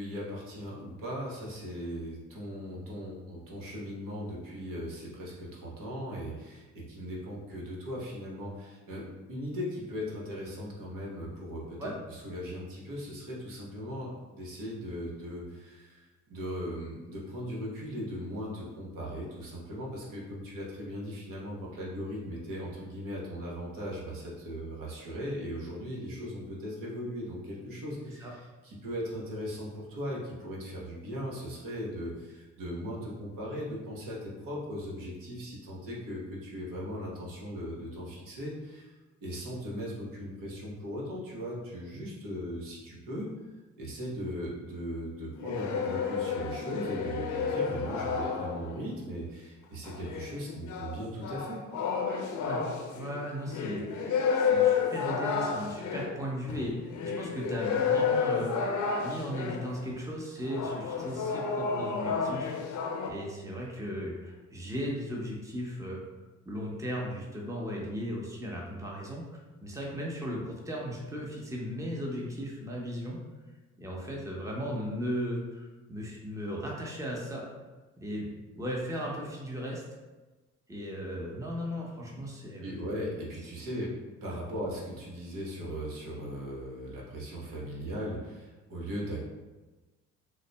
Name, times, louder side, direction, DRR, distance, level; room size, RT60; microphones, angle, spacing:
voice 1, 0.0-14.1 14.3-38.9 39.2-43.3 43.8-51.6 82.6-83.9 84.2-89.2, equal, 60° right, -4 dB, 1.2 m, -38 dB
sound 1, 45.4-48.9 49.8-59.8 60.4-63.1, left 6 dB, 50° left, 0.7 m, -31 dB
voice 2, 52.9-58.7 59.0-62.6 63.0-66.0 66.5-69.2 69.6-73.2 73.8-77.4 78.0-78.3 78.6-79.8 80.7-82.7, equal, 10° right, -3 dB, 0.9 m, -36 dB
6.3 x 2.1 x 2.2 m, 1.2 s
hypercardioid pair, 50°, 38 cm